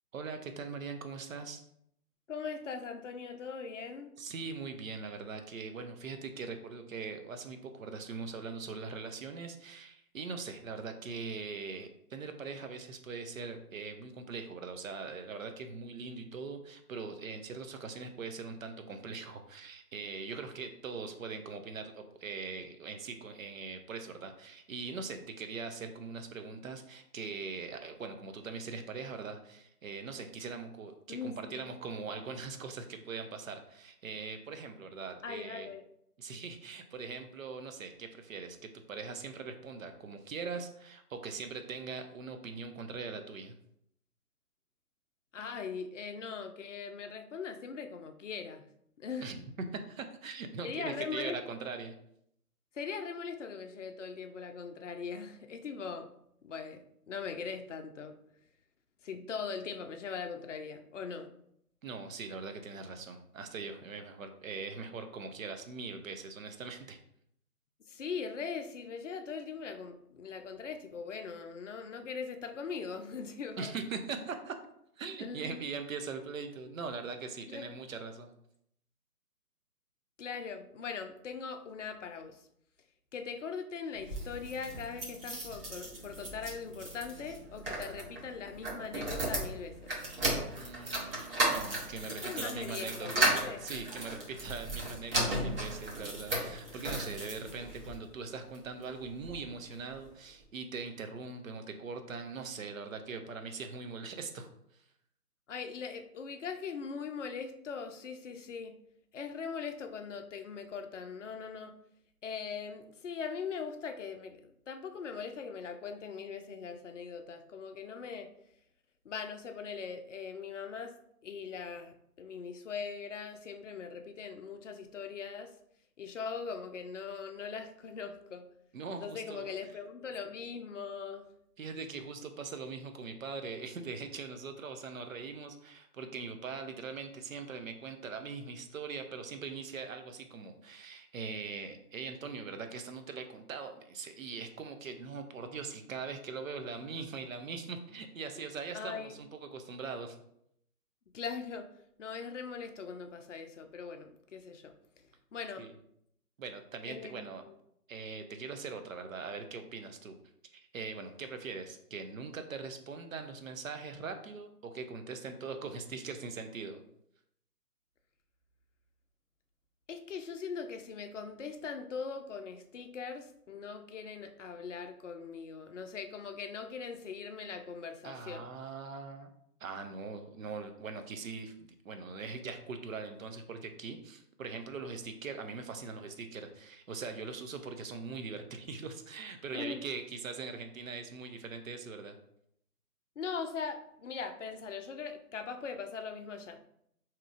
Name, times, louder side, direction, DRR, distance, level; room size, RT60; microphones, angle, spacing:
voice 1, 0.1-1.6 4.2-35.7 36.2-43.6 49.2-49.4 49.9-52.0 61.8-67.0 73.6-74.5 75.0-78.3 90.6-104.5 128.7-129.5 131.6-150.2 155.6-155.7 156.4-157.4 157.9-160.2 160.5-166.8 178.0-179.3 179.6-192.2, right 4 dB, 60° right, 7 dB, 0.7 m, -41 dB
voice 2, 2.3-4.1 31.1-31.7 35.2-35.8 45.3-48.6 49.0-49.3 50.6-51.4 52.7-56.1 56.4-58.1 59.0-61.3 67.9-73.7 75.2-75.6 77.4-77.8 80.2-82.4 83.1-89.9 92.2-93.6 105.5-108.7 109.1-111.7 112.2-118.3 119.0-120.9 121.2-125.5 126.0-128.5 129.0-131.3 148.7-149.2 151.1-151.7 152.0-154.7 155.3-155.7 156.8-157.5 169.9-178.5 189.5-189.8 193.2-196.6, left 6 dB, 50° left, 6 dB, 0.5 m, -41 dB
sound 1, 83.9-98.0 98.5-99.4 99.7-99.8 100.0-100.1, right 1 dB, 35° right, 1.1 m, -35 dB
4.7 x 2.9 x 2.4 m, 0.72 s
figure-of-eight pair, 150°, 47 cm